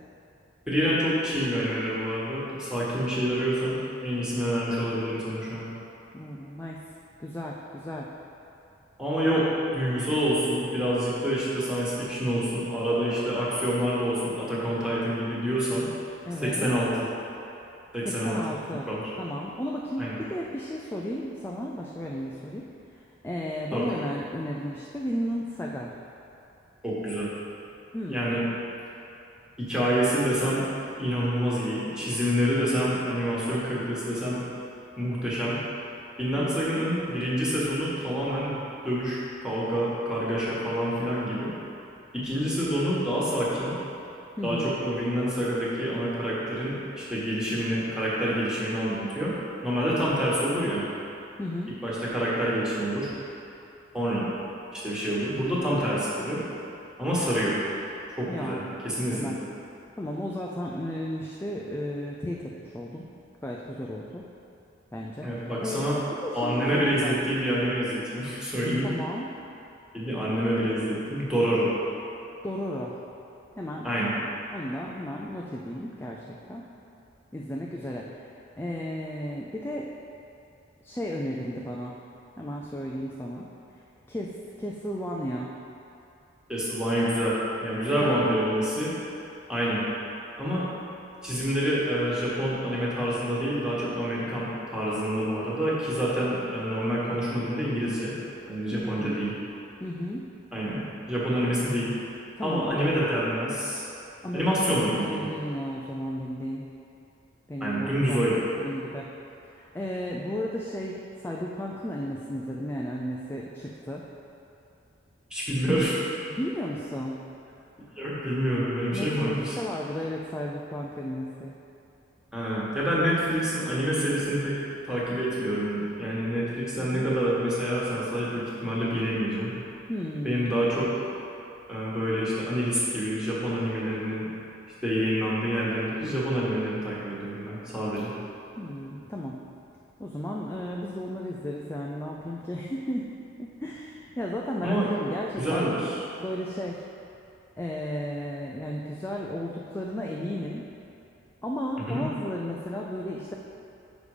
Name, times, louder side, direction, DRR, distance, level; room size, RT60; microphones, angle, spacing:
voice 1, 0.7-5.7 9.0-9.4 9.7-15.9 16.4-16.9 17.9-18.4 18.9-19.1 20.0-20.2 23.7-23.8 26.8-27.3 28.1-28.4 29.7-30.6 31.0-34.4 35.0-35.6 36.2-41.5 42.1-43.8 44.4-49.3 49.6-50.8 51.8-53.1 53.9-54.3 54.7-56.4 57.0-57.5 58.2-59.3 65.2-66.0 66.3-68.9 69.9-71.7 73.8-74.1 86.5-88.9 89.5-89.8 90.4-90.6 91.2-98.1 98.5-99.3 100.5-101.9 102.4-103.8 104.3-105.2 107.6-108.4 115.3-116.0 118.0-119.6 122.3-124.6 124.8-129.5 130.2-131.1 131.7-134.3 134.8-138.1 144.6-144.9 145.4-146.0 151.9-152.0, equal, 5° right, -8 dB, 1.5 m, -27 dB
voice 2, 6.1-6.8 7.2-8.1 9.3-9.4 16.3-16.8 18.0-18.9 19.2-22.7 23.2-25.9 27.9-28.2 36.4-36.9 44.4-44.8 49.9-50.1 51.4-51.7 58.3-58.8 59.1-59.4 60.0-63.1 63.4-64.2 64.9-65.9 66.2-67.2 68.8-69.3 72.4-73.0 73.6-73.9 74.2-76.6 77.3-78.1 78.6-79.9 80.8-81.9 82.4-83.5 84.1-85.5 88.0-88.4 98.7-99.3 99.8-100.2 102.4-102.9 104.2-106.6 107.5-108.2 108.6-109.1 109.5-114.0 116.3-117.2 118.9-121.5 126.8-127.1 129.9-130.5 138.6-139.4 140.0-143.1 143.4-145.8 146.2-146.8 147.6-150.6 151.4-153.3, equal, 10° left, -3 dB, 0.4 m, -34 dB
6.9 x 5.1 x 4.9 m, 2.8 s
head